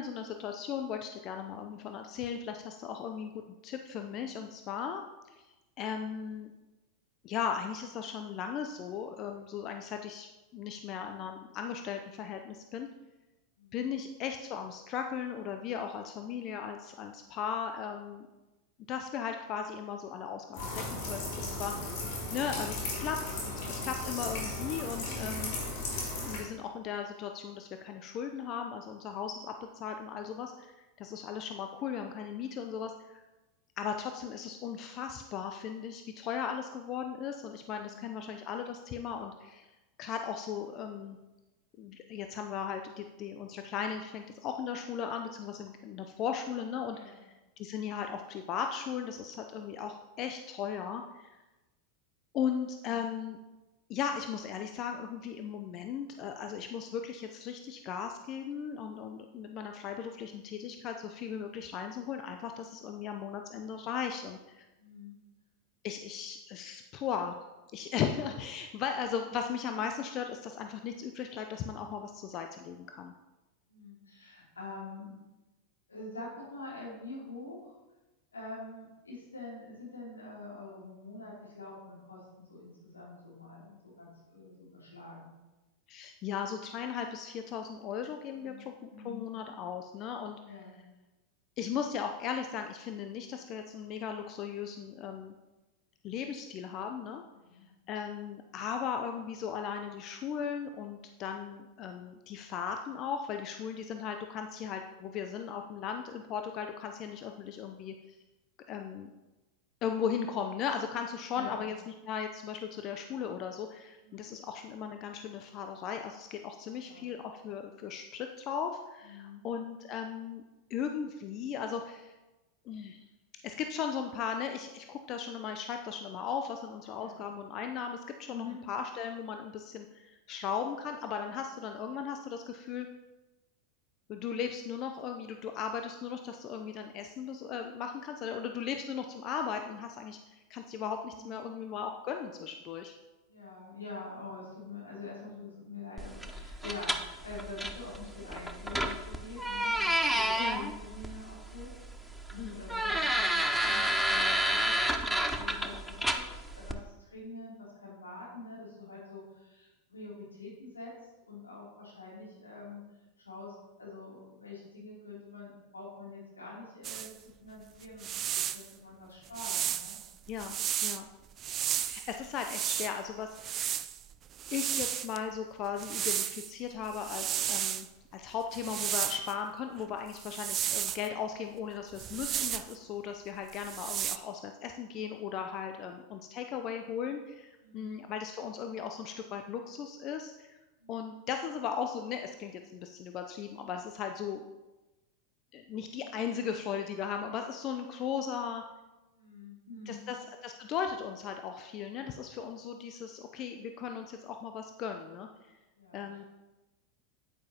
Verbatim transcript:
so einer Situation wollte ich dir gerne mal irgendwie von erzählen. Vielleicht hast du auch irgendwie einen guten Tipp für mich. Und zwar, ähm, ja, eigentlich ist das schon lange so, ähm, so eigentlich seit ich nicht mehr in einem Angestelltenverhältnis bin, bin ich echt so am struggeln oder wir auch als Familie, als, als Paar, ähm, dass wir halt quasi immer so alle Ausgaben decken können. Das war, ne, also es klappt, es klappt immer irgendwie und ähm, wir sind auch in der Situation, dass wir keine Schulden haben, also unser Haus ist abbezahlt und all sowas. Das ist alles schon mal cool, wir haben keine Miete und sowas. Aber trotzdem ist es unfassbar, finde ich, wie teuer alles geworden ist. Und ich meine, das kennen wahrscheinlich alle das Thema und gerade auch so, ähm, jetzt haben wir halt, die, die, unsere Kleine, die fängt jetzt auch in der Schule an, beziehungsweise in der Vorschule, ne? Und die sind ja halt auf Privatschulen, das ist halt irgendwie auch echt teuer. Und ähm, ja, ich muss ehrlich sagen, irgendwie im Moment, äh, also ich muss wirklich jetzt richtig Gas geben und, und mit meiner freiberuflichen Tätigkeit so viel wie möglich reinzuholen, einfach, dass es irgendwie am Monatsende reicht. Und ich, ich, es, boah, ich, weil, also was mich am meisten stört, ist, dass einfach nichts übrig bleibt, dass man auch mal was zur Seite legen kann. Ähm, sag doch mal, wie hoch ähm, ist denn, sind denn äh, eure monatlich laufenden Kosten so insgesamt so mal so ganz äh, so überschlagen? Ja, so dreieinhalb bis viertausend Euro geben wir pro, pro Monat aus, ne? Und ja. Ich muss dir auch ehrlich sagen, ich finde nicht, dass wir jetzt einen mega luxuriösen ähm, Lebensstil haben, ne? Ähm, aber irgendwie so alleine die Schulen und dann ähm, die Fahrten auch, weil die Schulen, die sind halt, du kannst hier halt, wo wir sind, auf dem Land in Portugal, du kannst hier nicht öffentlich irgendwie ähm, irgendwo hinkommen, ne? Also kannst du schon, ja. Aber jetzt nicht mehr jetzt zum Beispiel zu der Schule oder so. Und das ist auch schon immer eine ganz schöne Fahrerei. Also es geht auch ziemlich viel auch für, für Sprit drauf. Mhm. Und ähm, irgendwie, also es gibt schon so ein paar, ne, ich, ich gucke das schon immer, ich schreibe das schon immer auf, was sind unsere Ausgaben und Einnahmen. Es gibt schon noch ein paar Stellen, wo man ein bisschen schrauben kann, aber dann hast du dann, irgendwann hast du das Gefühl, du lebst nur noch irgendwie, du, du arbeitest nur noch, dass du irgendwie dein Essen äh, machen kannst, oder du lebst nur noch zum Arbeiten und hast eigentlich, kannst dir überhaupt nichts mehr irgendwie mal auch gönnen zwischendurch. Ja, ja, oh, es tut mir, also erstmal tut es mir leid. Ja, also das ist auch nicht die eigene. Ja. Prioritäten setzt und auch wahrscheinlich ähm, schaust, also welche Dinge könnte man, braucht man jetzt gar nicht äh, zu finanzieren und wo könnte man was sparen. Ne? Ja, ja. Es ist halt echt schwer. Also was ich jetzt mal so quasi identifiziert habe als, ähm, als Hauptthema, wo wir sparen könnten, wo wir eigentlich wahrscheinlich äh, Geld ausgeben, ohne dass wir es müssen, das ist so, dass wir halt gerne mal irgendwie auch auswärts essen gehen oder halt ähm, uns Takeaway holen, weil das für uns irgendwie auch so ein Stück weit Luxus ist. Und das ist aber auch so, ne, es klingt jetzt ein bisschen übertrieben, aber es ist halt so nicht die einzige Freude, die wir haben, aber es ist so ein großer, das, das, das bedeutet uns halt auch viel, ne? Das ist für uns so dieses, okay, wir können uns jetzt auch mal was gönnen, ne? Ja. Ähm,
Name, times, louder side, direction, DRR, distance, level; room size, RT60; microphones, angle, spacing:
voice 1, 0.0-5.0 5.4-5.5 5.8-6.5 7.2-10.3 10.5-12.9 13.7-18.3 18.9-21.9 22.3-23.4 23.7-25.6 26.2-33.2 33.8-39.7 40.0-41.2 41.8-47.1 47.6-51.3 52.3-53.4 53.9-64.7 65.8-67.3 67.7-73.1 85.9-90.4 91.6-95.3 96.0-97.2 97.9-108.2 108.7-109.1 109.8-120.4 120.7-122.1 122.6-123.1 123.4-132.9 134.1-143.0 150.4-150.7 152.4-152.6 170.3-171.1 171.8-173.6 174.5-190.5 190.9-194.4 195.5-198.6 199.9-205.6 205.9-206.2, left 7 dB, 45° left, 5 dB, 0.6 m, -37 dB
sound 1, 20.5-26.4, left 2 dB, 60° left, 2.9 m, -36 dB
voice 2, 23.2-23.5 37.7-38.1 46.9-47.2 64.8-65.2 73.7-75.1 75.9-77.8 78.3-85.3 88.3-89.2 90.4-90.8 97.3-97.7 111.3-111.6 114.0-114.3 116.8-117.1 119.0-119.4 127.0-127.2 128.3-128.6 138.2-138.5 141.1-141.5 143.3-151.7 152.3-160.9 161.3-162.8 163.2-170.0 187.6-188.0 190.8-191.0 199.1-200.1 205.8-206.2, left 3 dB, 90° left, -4 dB, 3.0 m, -46 dB
sound 2, 146.0-156.7, equal, ahead, 0.8 m, -31 dB
sound 3, 166.8-167.1 167.8-168.7 169.3-171.0 171.4-172.9 173.3-175.2 175.8-176.5 176.9-177.9 178.5-179.3 180.2-181.1 181.9-182.7 183.5-184.2, right 10 dB, 35° right, 0.4 m, -33 dB
9.1 x 8.6 x 2.9 m, 1.1 s
hypercardioid pair, 90°, 0 cm